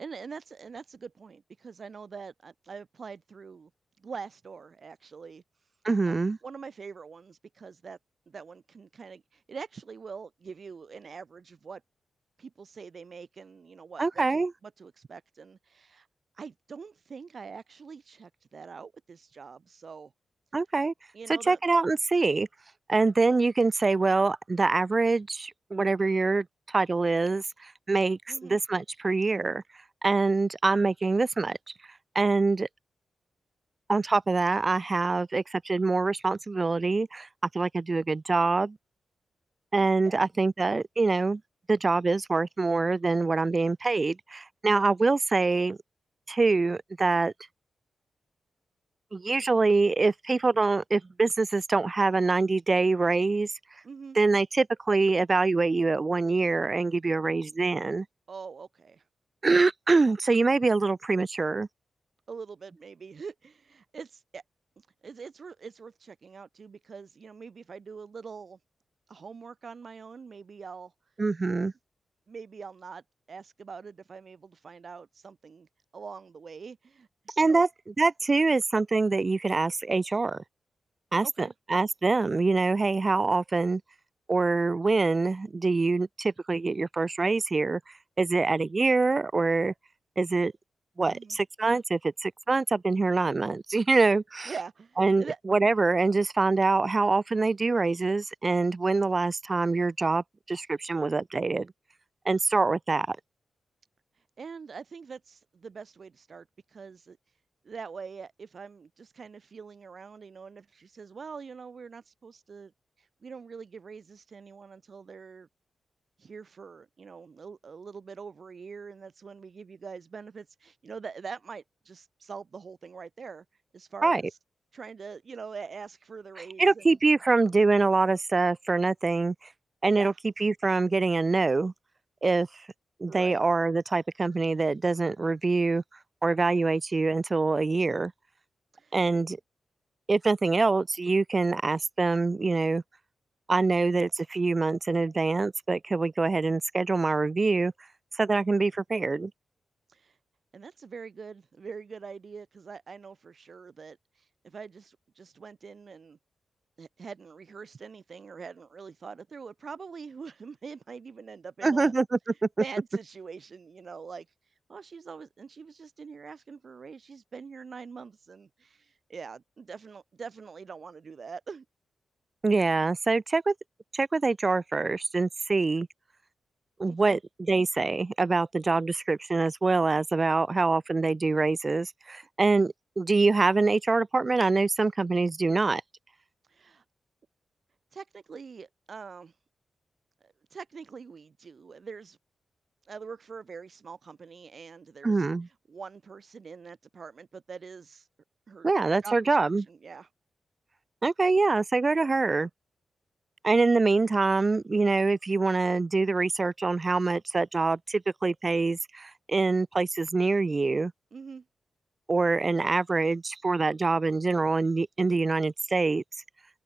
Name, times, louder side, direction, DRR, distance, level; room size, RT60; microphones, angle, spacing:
voice 1, 0.0-3.7 4.0-5.4 6.0-8.0 8.3-11.8 12.4-16.1 16.3-20.1 21.1-21.6 28.3-28.6 39.8-40.2 53.8-54.2 57.0-57.1 58.3-59.0 62.3-64.4 64.8-68.6 69.1-70.9 72.3-77.1 77.4-77.7 81.2-81.5 91.1-91.4 94.5-95.4 104.4-107.2 107.6-112.7 113.0-115.5 116.2-123.4 123.7-124.4 124.7-126.9 129.9-130.2 133.1-133.4 138.7-139.0 149.9-150.2 150.5-156.2 156.8-161.9 162.6-164.3 164.7-171.6 176.9-177.2 186.5-186.8 187.9-189.3 190.2-192.2 192.9-195.3 195.7-198.1 198.5-198.7 199.0-199.4 199.7-200.1 211.1-211.4, right 5 dB, 60° right, 5.5 m, -44 dB
voice 2, 5.8-6.4 14.0-14.5 20.5-20.9 21.3-22.5 22.9-29.6 30.0-31.6 32.1-32.7 33.9-37.3 37.5-38.8 39.7-41.4 41.7-45.8 46.3-47.3 49.1-53.5 54.1-58.1 59.4-61.7 71.2-71.7 77.4-80.4 81.1-83.8 84.3-87.8 88.2-89.7 90.2-90.5 91.0-94.5 95.0-101.7 102.3-103.2 124.0-124.2 126.6-129.3 129.8-130.1 130.4-131.7 132.2-132.5 133.0-135.8 136.2-138.1 138.9-139.4 140.1-142.8 143.5-147.7 148.1-149.3 161.6-162.5 172.4-173.5 173.9-175.9 176.8-177.2 177.5-185.8 195.0-195.5 198.6-199.7 201.0-202.5 203.4-210.9 212.1-216.0, right 3 dB, 40° right, 0.5 m, -25 dB
open air
supercardioid pair, 45°, 0 cm